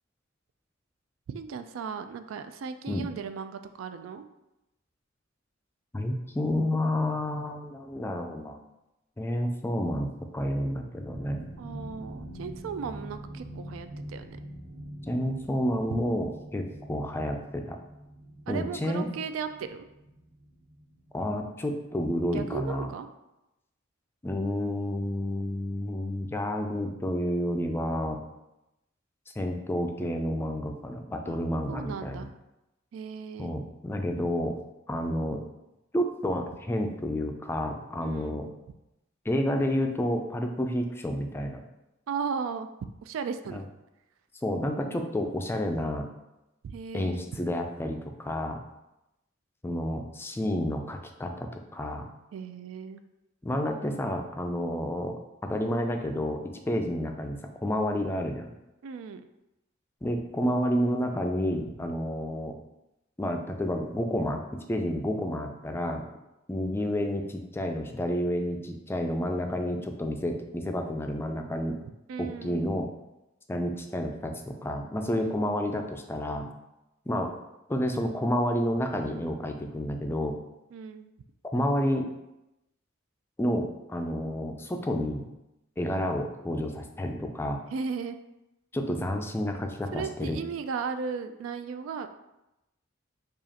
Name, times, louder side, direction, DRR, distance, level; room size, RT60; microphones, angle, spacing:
voice 1, 1.3-4.2 11.6-14.4 15.9-16.0 18.5-19.9 22.3-23.1 31.3-31.4 31.7-32.3 32.9-33.6 38.0-38.5 42.1-42.7 43.0-43.6 46.6-47.3 52.3-53.0 58.8-59.2 72.1-72.8 75.1-75.4 80.7-81.1 87.7-88.2 89.9-92.1, right 5 dB, 85° right, 10 dB, 0.3 m, -36 dB
voice 2, 5.9-8.6 9.2-11.4 15.1-17.8 18.5-19.1 21.1-22.9 24.2-28.2 29.4-32.3 33.4-34.6 34.9-35.4 35.9-38.5 39.3-41.6 43.5-43.6 44.4-46.1 46.9-48.6 49.6-52.1 53.4-55.1 55.4-58.5 60.0-62.5 63.2-66.0 66.5-71.8 72.2-72.9 73.5-76.5 77.1-77.3 77.7-80.4 81.5-82.1 83.4-85.3 85.8-87.6 88.7-90.4, left 1 dB, 10° left, 4 dB, 0.3 m, -30 dB
sound 1, 11.1-21.8 22.1-22.4 22.8-22.9, right 1 dB, 40° right, 0.7 m, -44 dB
4.8 x 2.4 x 2.8 m, 0.91 s
head